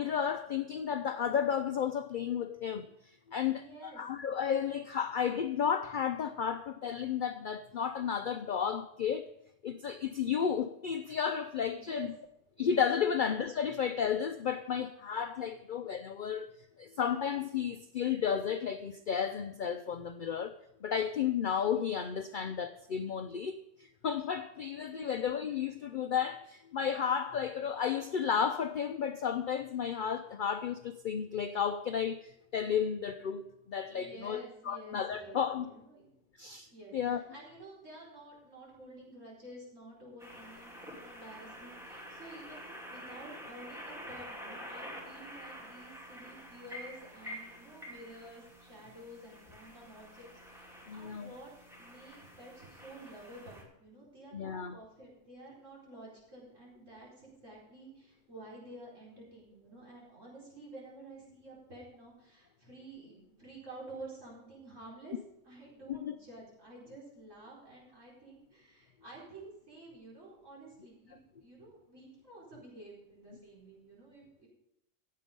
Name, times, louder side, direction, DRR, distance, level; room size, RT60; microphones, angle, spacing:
voice 1, 0.0-2.9 3.3-9.3 9.6-12.1 12.6-16.5 16.8-23.6 24.0-35.7 36.4-37.2 50.9-51.3 54.3-54.8 65.9-66.1, left 7 dB, 55° left, 9 dB, 0.6 m, -33 dB
voice 2, 3.5-4.0 9.7-9.8 11.7-12.1 13.1-13.3 24.7-25.2 33.9-36.1 36.7-51.5 51.8-65.2 65.4-74.5, right 2 dB, 85° right, -5 dB, 5.0 m, -51 dB
sound 1, 40.2-53.6, equal, ahead, 2.8 m, -48 dB
15.5 x 7.7 x 5.3 m, 0.80 s
omnidirectional pair, 1.3 m